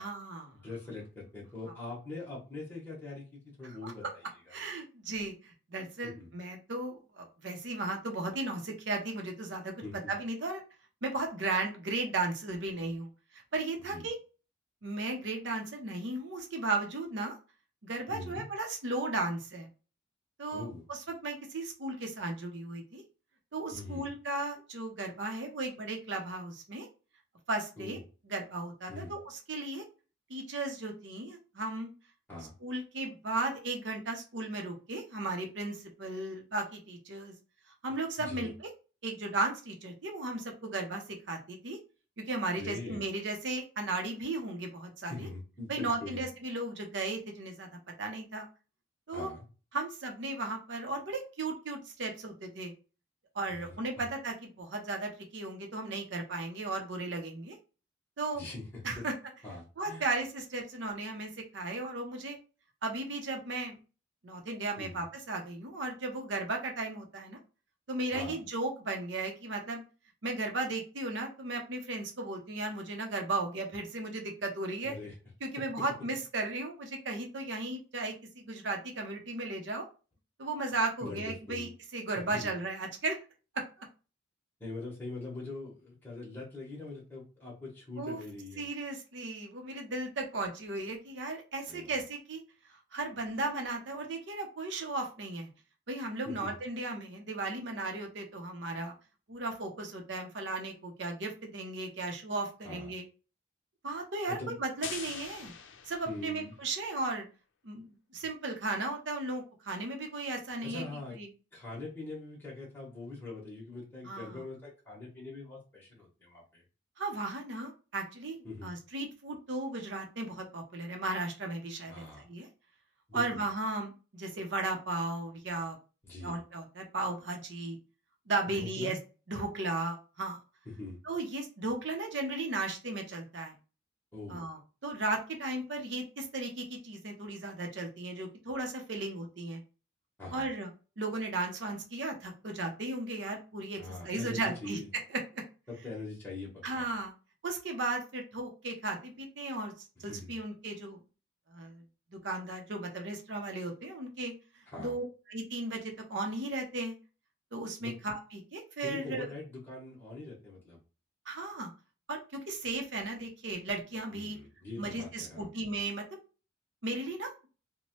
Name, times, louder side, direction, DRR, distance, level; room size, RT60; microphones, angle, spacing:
voice 1, 0.0-0.5 3.6-3.9 4.5-9.7 10.1-10.6 11.0-14.1 14.8-17.3 17.8-19.7 20.4-23.0 23.5-26.9 27.5-28.0 28.2-29.8 30.3-31.9 32.6-37.3 37.8-38.7 39.0-41.8 42.2-45.3 45.7-48.5 49.1-49.3 49.7-52.7 53.3-57.6 58.2-58.4 58.8-59.1 59.8-62.4 62.8-63.8 64.2-67.4 67.9-69.8 70.2-74.9 75.4-79.8 80.4-83.2 83.5-83.9 88.0-88.2 88.6-92.4 92.9-95.5 95.9-98.9 99.3-103.0 103.8-105.5 105.8-107.3 107.6-110.8 111.1-111.3 114.1-114.4 117.0-122.5 123.1-125.8 126.2-127.8 128.3-129.0 129.3-130.4 131.0-133.5 134.3-139.6 140.3-140.7 141.0-145.4 146.6-147.1 147.4-149.7 150.0-151.0 151.5-151.8 152.1-154.3 154.8-156.9 157.5-159.3 161.3-161.7 162.1-164.4 164.8-166.0 166.8-167.3, right 2 dB, 70° right, 3 dB, 0.7 m, -36 dB
voice 2, 0.5-4.2 6.0-6.3 9.8-10.1 13.9-14.1 18.1-18.4 20.5-20.8 23.7-24.1 27.8-28.0 28.9-29.1 32.3-32.5 38.2-38.5 42.5-43.0 45.1-46.2 49.1-49.5 53.5-54.1 58.3-59.0 59.4-60.0 64.8-65.0 68.1-68.4 74.8-75.1 81.0-81.7 82.3-82.5 84.6-88.7 91.7-92.0 96.2-96.5 102.6-102.9 104.3-104.6 106.1-106.5 110.6-111.2 111.5-116.6 118.4-118.7 121.9-122.2 123.1-123.4 126.0-126.4 128.5-129.0 130.7-131.0 134.1-134.5 140.2-140.5 143.8-144.9 145.7-146.8 150.1-150.4 154.7-155.0 157.8-157.9 158.8-160.8 164.1-165.5, left 3 dB, 10° left, -6 dB, 0.9 m, -43 dB
sound 1, 104.8-106.6, left 7 dB, 85° left, 0.5 m, -43 dB
2.9 x 2.2 x 2.9 m, 0.34 s
head